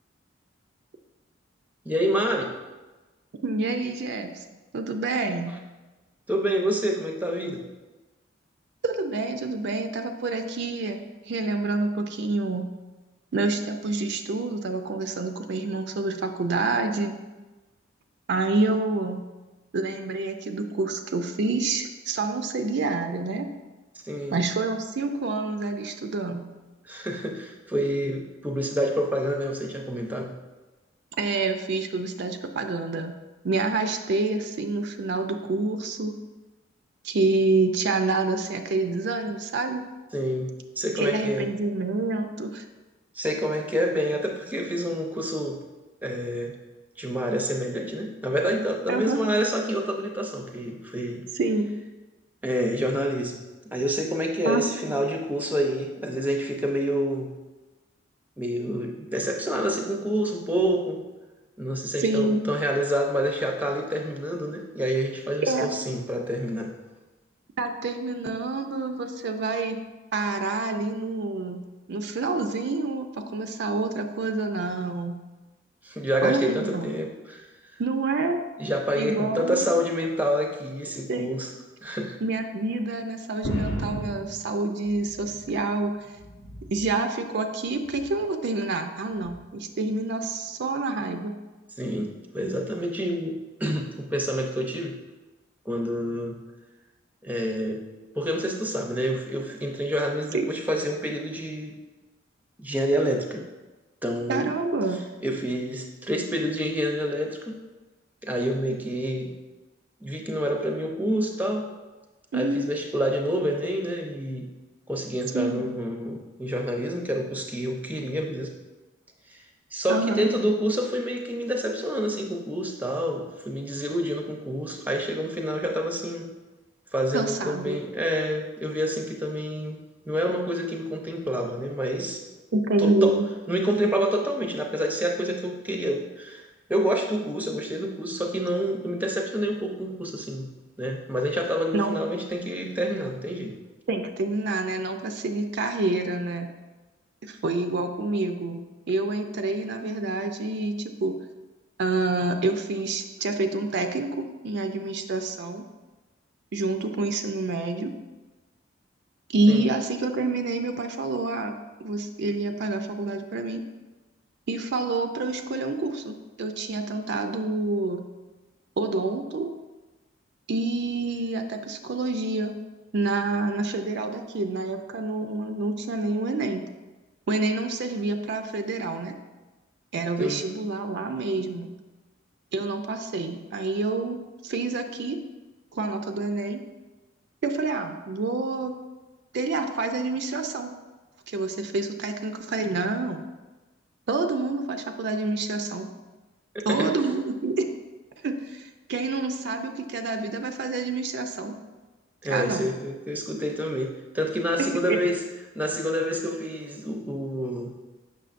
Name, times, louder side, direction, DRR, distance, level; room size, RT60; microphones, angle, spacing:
voice 1, 1.8-2.5 6.3-7.6 23.9-24.4 26.9-30.3 40.1-40.5 40.8-41.4 43.1-45.6 46.0-46.5 47.0-51.2 52.4-53.4 53.6-57.3 58.4-61.0 61.6-66.7 75.8-77.5 77.7-77.8 78.6-81.5 81.8-82.2 91.8-94.9 95.7-96.4 97.2-97.8 98.2-101.8 102.6-103.4 104.0-104.5 105.2-107.6 108.2-109.3 110.0-111.7 112.3-114.5 114.9-118.5 119.3-119.4 119.7-126.3 126.9-132.2 132.8-133.1 133.5-136.4 136.7-140.5 140.8-143.5 159.5-159.6 180.2-180.4 196.7-196.9 202.2-205.2 205.5-207.7, equal, 10° right, 2 dB, 0.5 m, -28 dB
voice 2, 3.4-4.4 4.7-5.6 8.8-11.0 11.3-12.7 13.3-17.2 18.3-19.2 19.7-23.5 24.3-26.5 31.2-33.1 33.4-36.1 37.0-39.8 41.0-42.7 48.9-49.2 51.3-51.7 54.4-54.9 62.0-62.4 65.5-65.7 67.6-69.8 70.1-71.6 71.9-75.2 76.2-76.9 77.8-78.4 79.0-79.7 81.1-81.3 82.2-85.9 86.7-91.3 100.3-100.4 104.3-105.0 112.3-112.7 115.3-115.6 119.9-120.3 127.1-127.8 132.5-133.2 141.7-141.9 143.9-146.5 147.2-151.2 151.8-155.6 156.5-157.9 159.3-161.5 161.8-163.6 164.5-168.0 168.8-169.5 170.5-172.5 172.9-176.7 177.3-179.1 179.9-181.7 182.5-184.2 184.4-185.2 185.7-186.6 187.4-188.7 189.3-190.7 191.3-193.2 194.1-195.9 196.7-197.7 198.2-201.6 202.3-202.6 204.9-205.0, right 3 dB, 65° right, 6 dB, 0.4 m, -27 dB
sound 1, 83.4-85.7 86.0-87.0 87.8-88.2 89.2-89.4, equal, 85° left, 0.9 m, -34 dB
6.9 x 5.7 x 2.5 m, 1.2 s
head